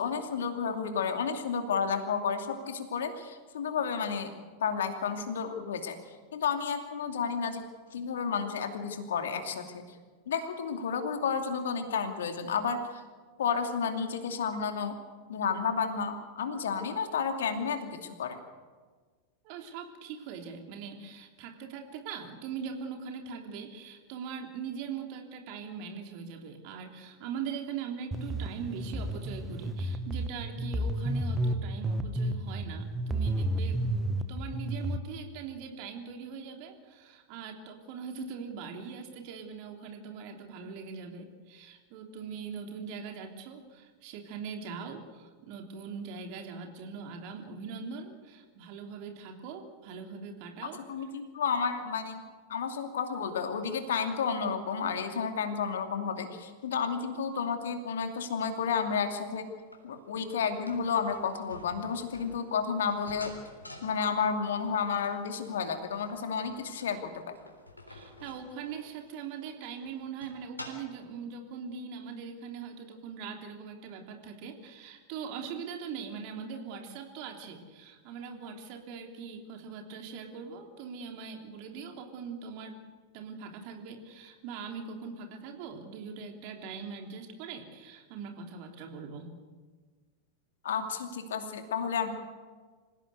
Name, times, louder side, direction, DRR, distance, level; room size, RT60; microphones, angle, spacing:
voice 1, 0.0-6.0 6.3-7.6 7.9-9.8 10.3-13.0 13.4-15.0 15.3-18.4 50.9-52.2 52.5-59.4 59.8-63.3 63.8-67.4 90.6-92.1, left 6 dB, 60° left, 6 dB, 2.6 m, -31 dB
voice 2, 19.4-50.8 67.9-82.8 83.1-89.4, right 6 dB, 45° right, 4 dB, 3.2 m, -41 dB
sound 1, 28.1-35.0, right 1 dB, 10° right, 1.4 m, -32 dB
sound 2, 58.3-71.0, left 2 dB, 85° left, 3.7 m, -50 dB
26.5 x 16.5 x 8.2 m, 1.4 s
figure-of-eight pair, 90°, 0 cm